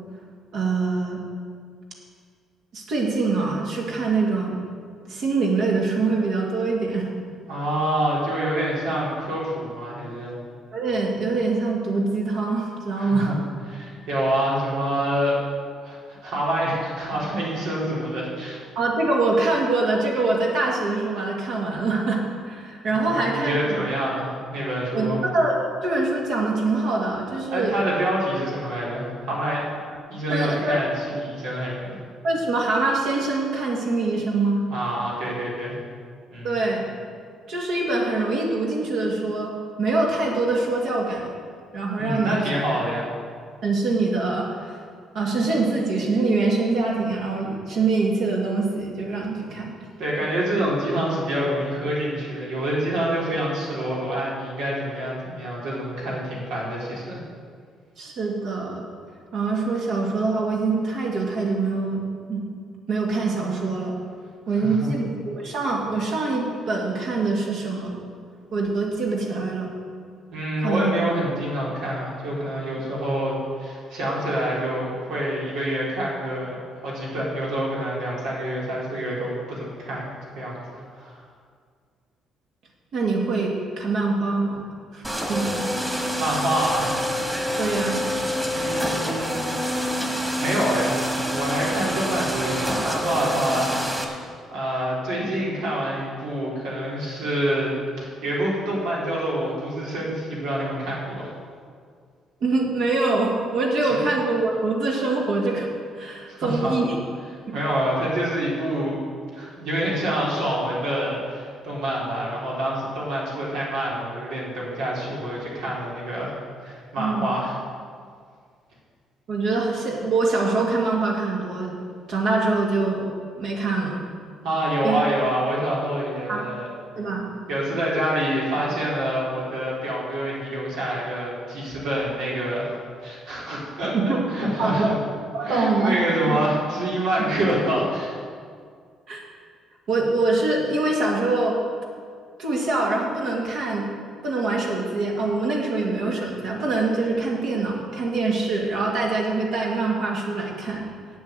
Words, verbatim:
呃，最近啊，是看那种心灵类的书会比较多一点，哦，就有点像科普吗？还是有点有点像毒鸡汤，知道吗？有啊，什么蛤蟆蛤蟆医生什么的？啊，这个我看过的，这个我在大学的时候把它看完了，然后还看你你觉得怎么样呢？那本我觉书？得这本书讲的挺好的，就哎，它是的标题是什么来着？蛤蟆医生要去对看心理医生还是什么？为什么蛤蟆先生看心理医生吗？啊，对对对，嗯，对，就是一本很容易读进去的书，没有太多的说教感，然后让那挺你去好的呀。审视你的，啊，审视你自己，审视你原生家庭，然后身边一切的东西，就让你去看。对，感觉这种鸡汤是比较容易喝进去的，有的鸡汤就非常赤裸裸啊，你应该怎么样怎么样，这种看着挺烦的。其实，是的，然后说小说的话，我已经太久太久没有，嗯，没有看小说了，我已经记不起我上我上一本看的是什么，我都记不起来了，嗯，可能我也没有很经常看啊，就可能有时候想起来就会一个月看个好几本，有时候可能两三个月、三四个月都不怎么看，这个样子。那你会看漫画吗？平时？漫画，对呀。嗯，没有哎，我还看动漫多一点。漫画的话，呃，最近看完一部，可能是有一部动漫叫做《我不是升级》，不知道你有没有看过？嗯，没有，我只有看过《我独自生活》这个综艺。没有，它就是一部有点像爽文的动漫吧。然后当时动漫出的太慢了，我有点等不下去，我就去看了那个漫画。嗯，我觉得现我小时候看漫画看很多，长大之后就没看了，啊，有因为啊有啊，我小时候也对吧？有次在家里发现了我的表哥遗留下来的记事本，那个好的，我懂了。那个什么知音漫客。我我是因为小时候住校，然后不能看，不能玩手机啊。我们那个时候也没有手机啊，不能就是看电脑、看电视，然后大家就会带漫画书来看。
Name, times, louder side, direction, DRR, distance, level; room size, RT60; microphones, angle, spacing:
voice 1, 0.5-1.2 2.7-4.6 5.1-7.1 10.7-13.3 18.8-23.6 24.9-27.7 30.3-30.8 32.2-34.7 36.4-36.9 37.5-41.3 41.7-42.4 43.6-44.8 45.1-49.7 58.0-58.8 59.3-62.0 62.3-62.4 62.9-64.0 64.5-68.0 68.5-69.7 70.6-70.9 82.9-84.6 84.9-85.0 85.3-85.7 87.6-88.1 102.4-105.7 105.9-107.0 107.5-107.6 117.0-117.4 119.3-121.7 122.1-124.0 124.8-125.0 126.3-126.4 127.0-127.3 133.9-134.2 134.6-134.9 135.3-136.0 136.3-136.4 139.1-139.2 139.9-141.6 142.4-143.9 144.2-150.9, right 3 dB, 65° right, -1 dB, 2.2 m, -24 dB
voice 2, 7.5-10.3 13.0-13.3 13.7-15.4 15.8-18.6 23.1-25.2 27.5-29.8 30.1-31.9 34.7-35.8 36.3-36.5 42.0-43.0 50.0-57.2 64.6-65.0 70.3-80.1 80.3-80.6 80.9-81.2 86.2-87.0 87.5-87.6 88.5-89.6 90.0-94.1 94.5-97.7 98.0-101.3 103.8-104.1 106.3-106.8 107.5-108.9 109.3-116.3 116.6-117.6 124.4-126.7 127.5-132.7 133.0-135.0 135.4-138.1, right 1 dB, 85° right, -5 dB, 3.6 m, -27 dB
sound 1, 85.0-94.0, equal, 10° right, 1.6 m, -27 dB
8.8 x 7.8 x 8.0 m, 2.1 s
cardioid pair, 125°, 0 cm